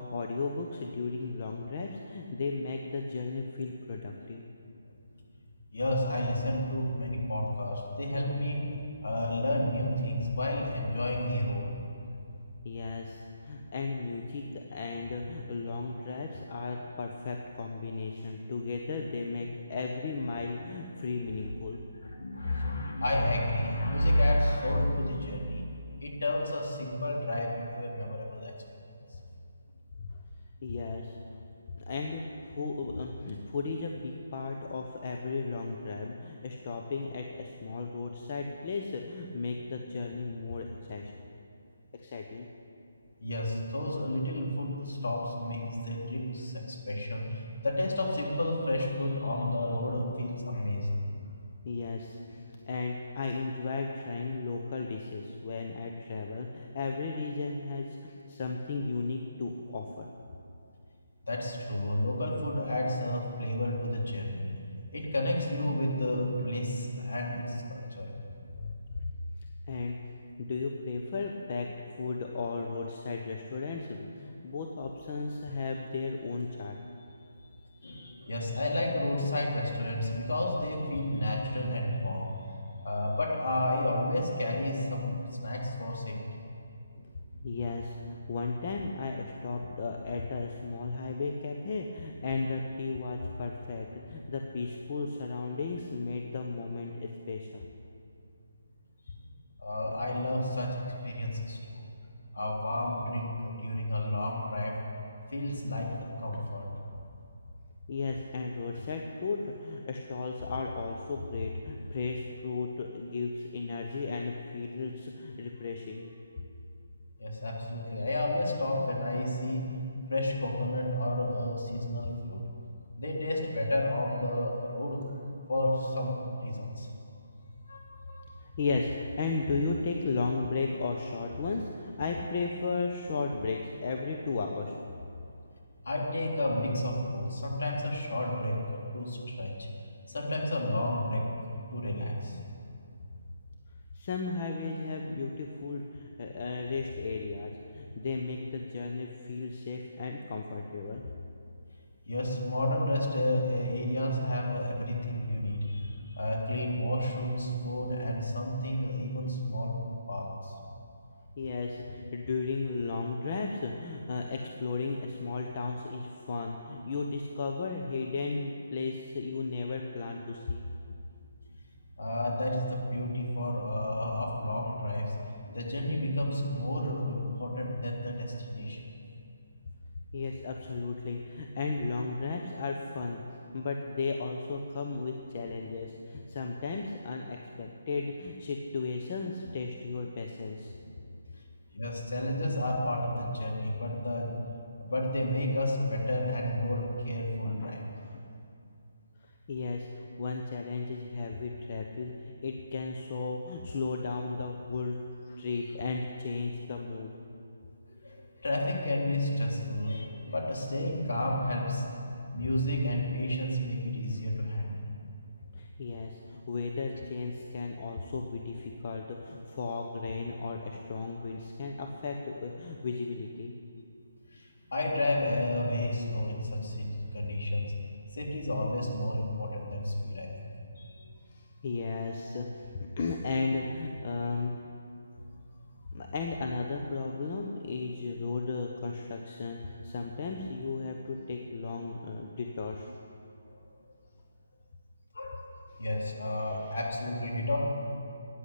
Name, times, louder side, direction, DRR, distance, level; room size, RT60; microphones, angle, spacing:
voice 1, 0.0-4.4 12.6-21.8 30.0-30.2 30.6-31.2 31.8-41.1 41.9-42.5 51.6-60.1 68.5-69.1 69.7-70.0 70.4-77.1 77.5-77.9 78.5-78.6 87.4-97.7 107.9-116.0 128.4-134.8 143.9-151.0 161.4-170.6 180.1-183.2 183.5-190.7 197.4-198.2 199.2-205.0 205.2-207.1 215.5-223.5 231.3-234.6 235.9-242.9 245.7-245.8 246.4-246.8, left 4 dB, 40° left, 2 dB, 1.0 m, -35 dB
voice 2, 5.7-8.6 9.0-11.7 22.2-28.5 43.2-51.0 61.3-64.5 64.9-68.1 77.8-82.3 82.8-86.2 99.6-101.8 102.3-104.8 105.3-106.7 117.2-119.6 120.1-122.4 123.0-125.0 125.5-126.9 127.7-128.3 135.9-139.7 140.1-141.3 141.7-142.4 152.1-159.8 160.1-160.6 172.0-175.1 175.5-178.8 191.7-194.4 194.8-197.8 208.0-211.9 212.3-214.9 224.3-227.7 228.1-231.0 245.1-245.4 245.8-247.6, left 1 dB, 70° left, -2 dB, 3.7 m, -31 dB
13.5 x 9.8 x 8.6 m, 2.6 s
hypercardioid pair, 155°, 0 cm